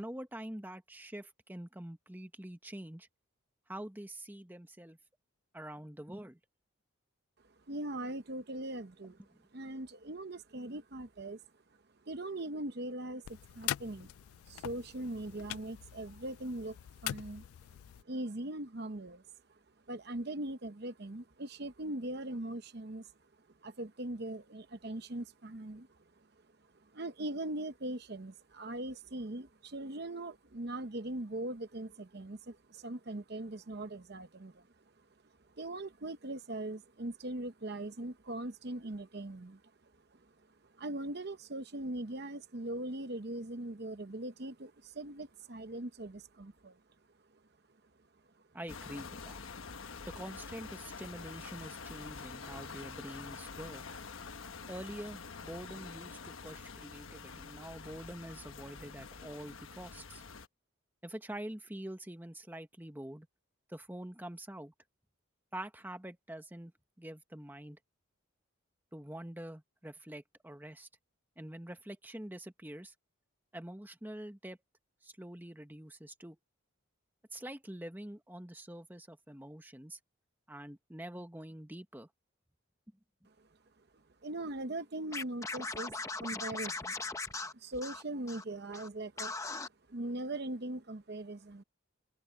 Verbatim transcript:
Over time, that shift can completely change how they see themselves around the world. Yeah, I totally agree. And you know, the scary part is they don't even realize it's happening. Social media makes everything look fun, easy, and harmless. But underneath everything is shaping their emotions, affecting their uh, attention span, and even their patience. I see children are now getting bored within seconds if some content is not exciting them. They want quick results, instant replies, and constant entertainment. I wonder if social media is slowly reducing their ability to sit with silence or discomfort. I agree with that. The constant stimulation is changing how their brains work. Earlier, boredom used to push creativity. Now, boredom is avoided at all the costs. If a child feels even slightly bored, the phone comes out. That habit doesn't give the mind to wonder, reflect, or rest. And when reflection disappears, emotional depth slowly reduces too. It's like living on the surface of emotions and never going deeper. You know, another thing I notice is comparison. Social media is like a never ending comparison.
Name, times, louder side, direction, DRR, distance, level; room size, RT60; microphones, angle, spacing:
voice 1, 0.0-3.1 3.7-5.0 5.5-6.4 48.5-49.4 50.0-53.8 54.7-60.2 61.0-63.3 63.7-64.7 65.5-66.7 67.0-67.8 68.9-70.9 71.4-72.9 73.5-74.6 75.0-76.4 77.3-80.0 80.5-82.1 86.3-86.4, right 1 dB, 10° right, 1.2 m, -46 dB
voice 2, 7.4-9.2 9.5-11.4 12.0-14.1 14.5-17.5 18.0-19.2 19.5-19.6 19.9-23.1 23.6-26.3 26.8-34.7 35.5-39.6 40.1-40.3 40.6-46.8 83.3-83.5 84.2-87.0 87.4-89.4 89.9-91.6, right 1 dB, 50° right, 0.9 m, -41 dB
sound 1, 13.2-18.0, left 13 dB, 90° left, 0.3 m, -43 dB
sound 2, 48.7-60.5, left 5 dB, 70° left, 1.2 m, -47 dB
Scratching (performance technique), 85.1-88.4 88.7-88.9 89.2-89.7, left 3 dB, 15° left, 0.9 m, -39 dB
open air
head